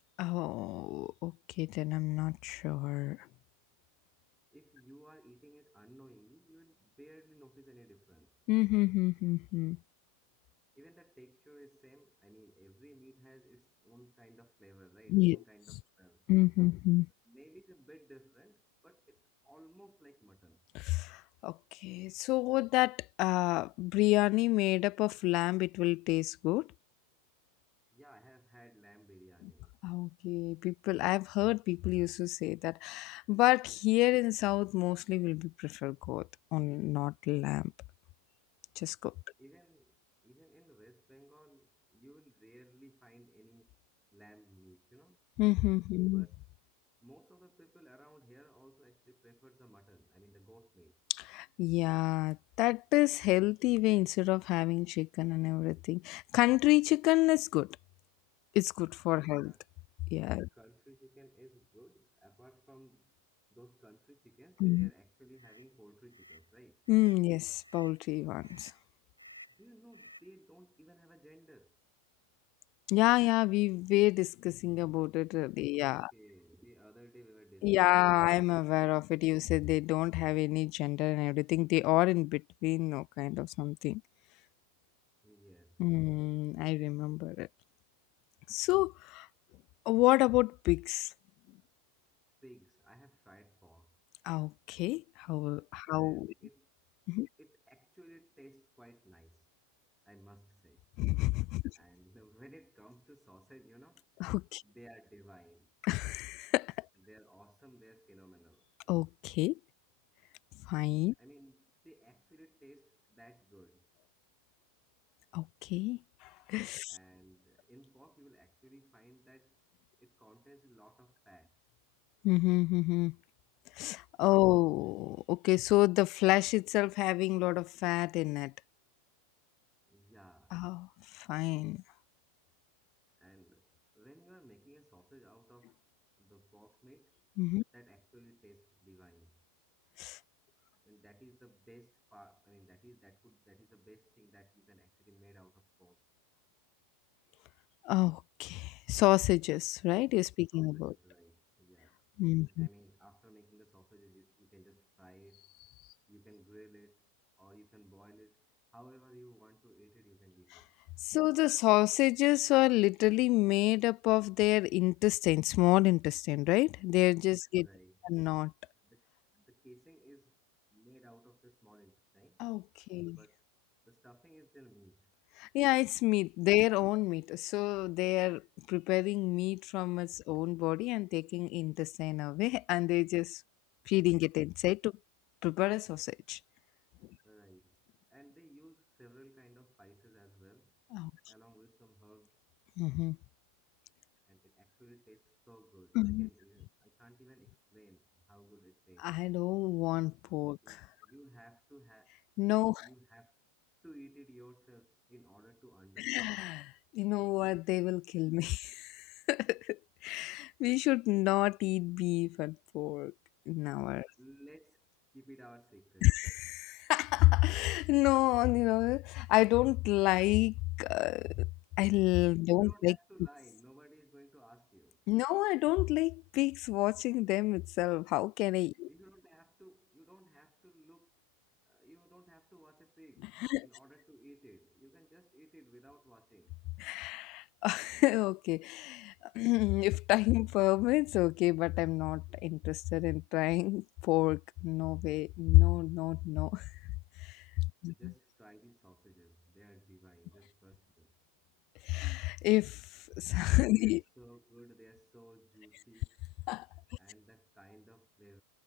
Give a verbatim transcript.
Oh, okay, then I'm not sure. If you are eating it unknowingly, you will barely notice any difference. Mm-hmm. Even the texture is same. I mean, every meat has its own kind of flavor, right? Own kind of Yes. smell. Mm-hmm. Maybe it's a bit different, but it's almost like mutton. Okay, so that uh, biryani made up of lamb, it will taste good. Yeah, I have had lamb biryani. Okay, people, I've heard people used to say that, but here in South, mostly will be prefer goat on not lamb, just goat. Even even in West Bengal, you will rarely find any lamb meat, you know. Mm-hmm. But most of the people around here also actually prefers the mutton. I mean the goat meat. Yeah, that is healthy way instead of having chicken and everything. Country chicken is good. It's good for Yeah, health. Yeah. country chicken is good. Apart from those country chickens, we Mm. are actually having poultry chickens, right? Mm, yes, poultry ones. Do you know they don't even have a gender? Yeah, yeah, we were discussing about it earlier. Yeah. Okay, the other day we were discussing Yeah, about I'm it. aware of it. You said they don't have any gender and everything. They are in between, no kind of something. Yes. Mm, I remember it. So, what about pigs? Pigs. I have tried pork, Okay, how how? and it it actually tastes quite nice, I must say. And when it comes to sausage, you know, Okay, they are divine. They're awesome. They're phenomenal. okay, fine. I mean, they actually taste that good. Okay. And in pork, you will actually find that it contains a lot of fat. Mm-hmm, mm-hmm. Oh, okay. So the flesh itself having lot of fat in it. Yeah. Oh, fine. And when you are making a sausage out of the pork meat, Mm-hmm. that actually tastes divine. And that is the best part. I mean, that is that could that is the best thing that you can actually made out of pork Okay. Sausages, right? You're speaking about. sausages, right? Yeah. I Mm-hmm. mean, after making the sausages, you, you can just fry it, you can grill it, or you can boil it. However you want to eat it, you can eat it. So the sausages are literally made up of their intestine, small intestine, right? They're just getting Right. a knot. The, the casing is made out of the small intestine, Okay. but the stuffing is their meat. Yeah, it's meat, their own meat. So they're preparing meat from its own body and taking intestine away, and they just feeding it inside to prepare a sausage. Right. And they use several kind of spices as well, Oh. along with some herbs, Mm-hmm. and it actually tastes so good. I can even I can't even explain how good it tastes. I don't want pork. You have to have No, you have to eat it yourself in order to understand. you know what? They will kill me. We should not eat beef and pork in our. Let's keep it our secret. No, you know, I don't like. Uh, I l- You don't don't like have to lie. pigs. Nobody is going to ask you. No, I don't like pigs watching them itself. How can I? You don't have to. You don't have to look. Uh, you don't have to watch a pig in order to eat it. You can just eat it without watching. Okay. If time permits, okay, but I'm not interested in trying pork. No way. No, no, no. Just try these sausages. They are divine. Just trust me. If They are so good. They are so juicy, and the kind of flavor.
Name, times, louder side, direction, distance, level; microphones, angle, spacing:
voice 1, 0.2-3.2 8.5-9.8 15.1-15.4 16.3-17.1 20.9-26.7 29.8-36.3 36.5-37.7 38.8-39.1 45.4-46.3 51.3-57.8 58.6-59.5 60.1-60.5 64.6-64.9 66.9-68.7 72.9-76.1 77.6-84.0 85.8-87.5 88.5-89.3 89.9-91.1 94.3-96.3 97.1-97.3 101.0-101.6 104.2-104.6 105.9-106.7 108.9-109.6 110.7-111.1 115.3-117.0 122.2-123.2 123.8-128.5 130.5-130.9 131.1-131.8 137.4-137.6 140.0-140.2 147.8-150.9 152.2-152.7 161.0-167.7 168.0-168.5 172.4-172.6 172.9-173.2 175.4-178.4 178.7-183.4 183.9-184.9 185.4-186.4 190.9-191.1 192.8-193.2 196.0-196.3 199.0-200.8 202.4-202.9 206.0-206.6 206.9-213.1 213.5-214.1 216.0-221.5 221.8-223.0 225.1-228.9 233.4-233.7 236.8-246.7 247.2-247.4 247.8-248.1 251.8-252.8 253.2-254.0 256.5-256.7, left 21 dB, 40° left, 0.3 m, -29 dB
voice 2, 4.5-8.4 10.7-16.3 17.3-20.6 27.9-29.7 39.4-39.9 40.2-43.8 44.1-45.2 46.0-46.4 47.0-51.0 59.3-59.6 60.5-63.1 63.5-66.8 69.6-71.8 75.7-78.3 85.2-85.9 92.4-94.0 95.9-96.7 97.4-99.5 100.0-100.9 101.7-104.1 104.6-105.7 107.0-108.7 111.2-113.9 116.9-119.6 120.0-121.6 124.4-124.8 129.9-130.6 133.2-135.8 136.1-137.2 137.7-139.4 140.8-146.1 150.5-152.0 152.4-155.5 156.1-157.1 157.4-158.5 158.7-160.7 167.5-168.2 168.8-170.4 170.7-172.4 173.0-173.4 173.8-175.1 187.2-187.8 188.1-190.8 191.3-192.4 194.3-199.1 200.6-202.2 202.8-203.3 203.8-206.5 214.2-214.9 215.1-216.4 222.5-225.1 228.9-231.1 231.6-233.3 233.6-236.5 247.8-251.1 253.7-256.2 257.0-258.4, right 1 dB, ahead, 2.9 m, -59 dB
sound 1, 64.6-64.9 65.3-65.7 66.1-66.5 66.9-67.3 67.6-68.0 68.4-68.8 69.2-69.6 69.9-70.3, left 1 dB, 90° left, 7.3 m, -55 dB
figure-of-eight pair, 90°, 0 cm